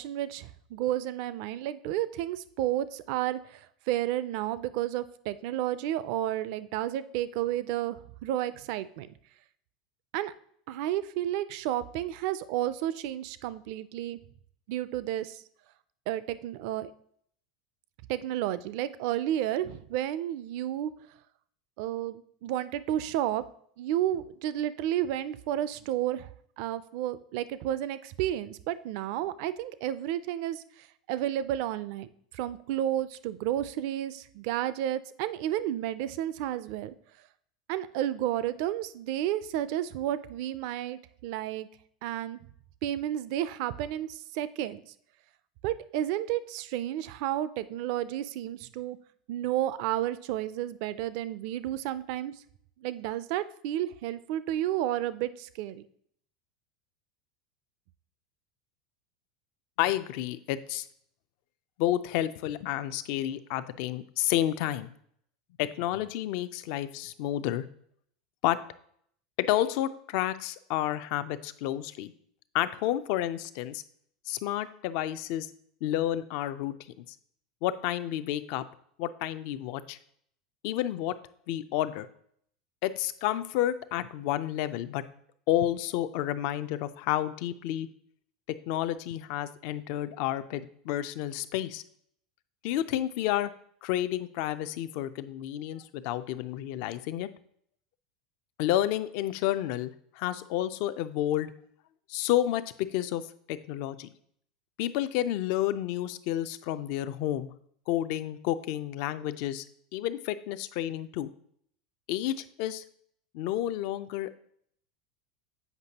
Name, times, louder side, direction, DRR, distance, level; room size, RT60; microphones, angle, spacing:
voice 1, 0.0-9.1 10.1-10.3 10.7-14.2 14.7-15.4 16.1-16.9 18.1-20.9 21.8-23.4 23.8-26.3 26.6-32.1 32.3-36.9 37.7-41.7 42.0-42.4 42.8-44.8 45.6-49.0 49.3-52.3 52.8-55.9, right 12 dB, 60° right, 15 dB, 0.4 m, -31 dB
voice 2, 59.8-60.9 61.8-64.9 65.6-67.6 68.4-68.6 69.4-72.1 72.5-73.8 74.3-75.5 75.8-77.1 77.6-78.6 79.0-80.0 80.6-81.2 81.5-82.1 82.8-85.0 85.5-87.9 88.7-91.8 92.6-93.5 93.8-97.3 98.6-101.5 102.1-103.2 103.5-104.1 104.8-107.5 107.9-109.6 109.9-111.3 112.1-112.8 113.3-114.4, left 13 dB, 60° left, 13 dB, 0.4 m, -30 dB
8.0 x 5.1 x 2.8 m, 0.66 s
supercardioid pair, 120°, 3 cm